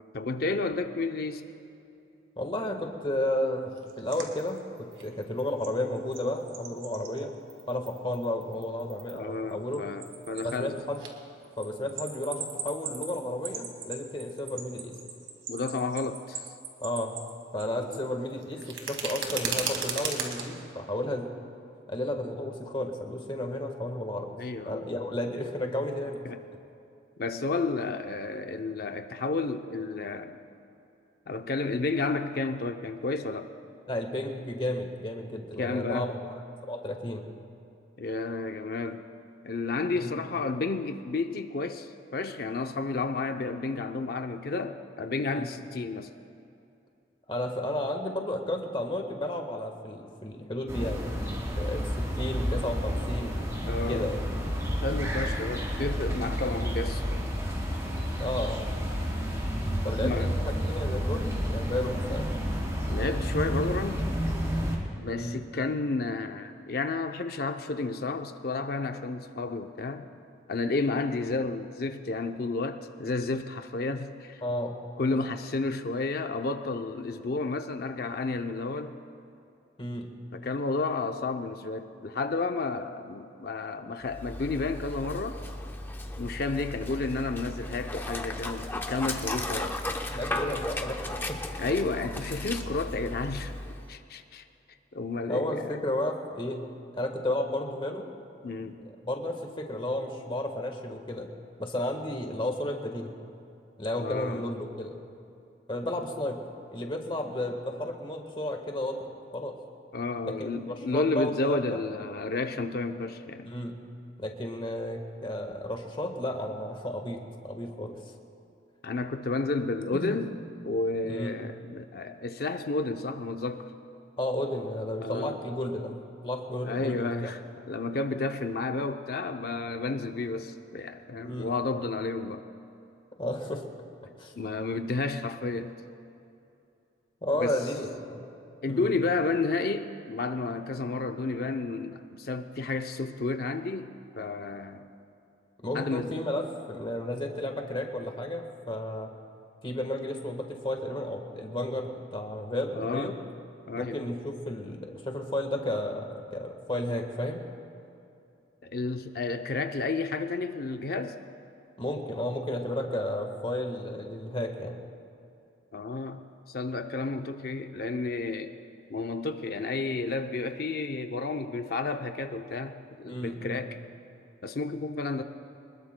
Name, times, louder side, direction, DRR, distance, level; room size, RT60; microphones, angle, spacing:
voice 1, 0.1-1.5 9.1-10.8 15.5-16.5 17.8-18.0 24.4-24.9 26.2-26.4 27.2-30.4 31.3-33.5 35.6-36.1 38.0-39.0 39.4-46.1 53.6-54.1 54.8-57.3 60.0-60.4 62.9-64.0 64.9-70.1 70.5-74.4 75.0-79.0 80.3-85.4 86.2-89.8 91.6-93.5 93.9-94.4 94.9-95.8 98.4-98.8 104.0-104.4 109.9-113.5 118.8-120.3 120.6-123.7 125.0-125.4 126.6-132.4 134.4-135.7 137.3-137.6 138.6-144.8 145.7-146.2 152.7-153.2 153.7-154.0 158.6-161.2 165.7-168.6 168.9-173.8 174.4-175.2, left 3 dB, 55° left, 7 dB, 0.5 m, -31 dB
voice 2, 2.4-7.3 7.7-9.8 10.4-11.0 11.6-14.9 16.8-17.2 17.5-21.3 21.9-24.3 24.6-26.3 33.9-36.2 36.6-37.3 39.9-40.2 45.2-45.5 47.3-53.4 53.9-54.2 56.3-56.5 58.2-58.7 59.8-62.3 65.1-65.4 74.4-74.8 79.8-80.1 90.1-91.4 95.3-96.7 97.0-98.0 99.0-101.3 101.6-103.2 103.8-105.0 105.7-109.0 109.3-109.5 110.2-110.5 110.9-111.8 113.5-113.7 114.2-117.2 117.4-117.9 119.9-120.2 121.0-121.4 124.2-127.3 131.2-131.5 133.2-133.6 134.2-134.3 137.2-138.3 138.6-138.9 145.6-146.4 146.7-149.1 149.6-153.1 153.8-157.4 161.8-164.8 173.1-173.6, left 1 dB, 25° left, 3 dB, 1.4 m, -33 dB
sound 1, 3.7-5.7 6.0-7.2 7.5-9.2 9.5-11.1 11.4-17.6 17.9-20.5, right 6 dB, 80° right, 2.1 m, -36 dB
sound 2, 50.7-64.8, equal, 15° right, 2.7 m, -30 dB
Dog, 84.0-94.0, left 1 dB, 10° left, 0.7 m, -35 dB
25.0 x 20.5 x 2.2 m, 2.6 s
head